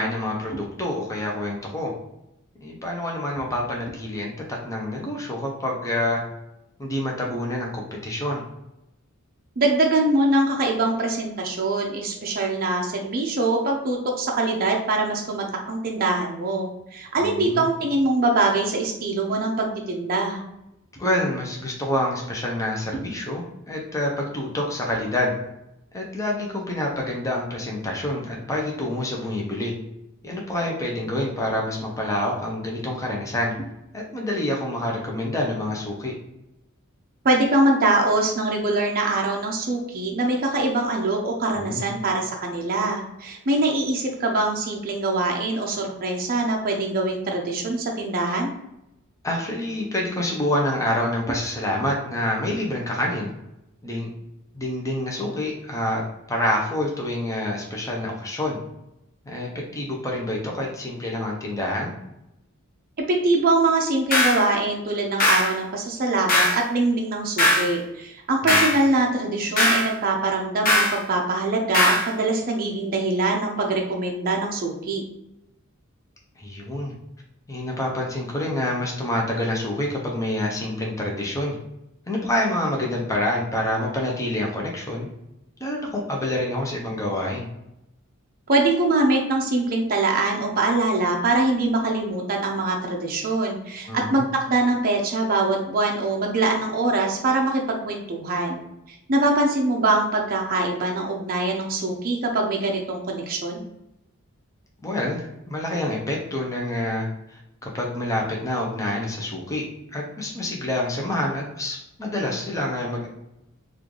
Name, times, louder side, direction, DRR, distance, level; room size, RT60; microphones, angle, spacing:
voice 1, 0.0-1.9 2.6-6.2 6.8-8.4 17.2-17.7 21.0-25.3 25.9-29.7 30.2-33.5 33.9-36.1 41.5-41.9 49.2-53.3 53.8-54.1 54.5-56.0 56.3-58.6 59.3-61.9 68.4-68.7 76.4-76.9 77.5-81.6 82.1-85.1 85.6-87.5 93.9-94.2 104.8-109.6 109.9-113.1, left 1 dB, 15° left, -1 dB, 0.6 m, -27 dB
voice 2, 9.6-20.4 37.2-48.5 63.0-75.0 88.5-98.6 98.9-103.6, right 2 dB, 40° right, 0 dB, 0.5 m, -23 dB
sound 1, 64.1-64.4 65.2-65.5 66.3-66.6 67.4-67.7 68.5-68.8 69.6-69.9 70.7-71.0 71.7-72.1, left 1 dB, 40° left, 0.9 m, -19 dB
3.1 x 2.5 x 3.7 m, 0.86 s
head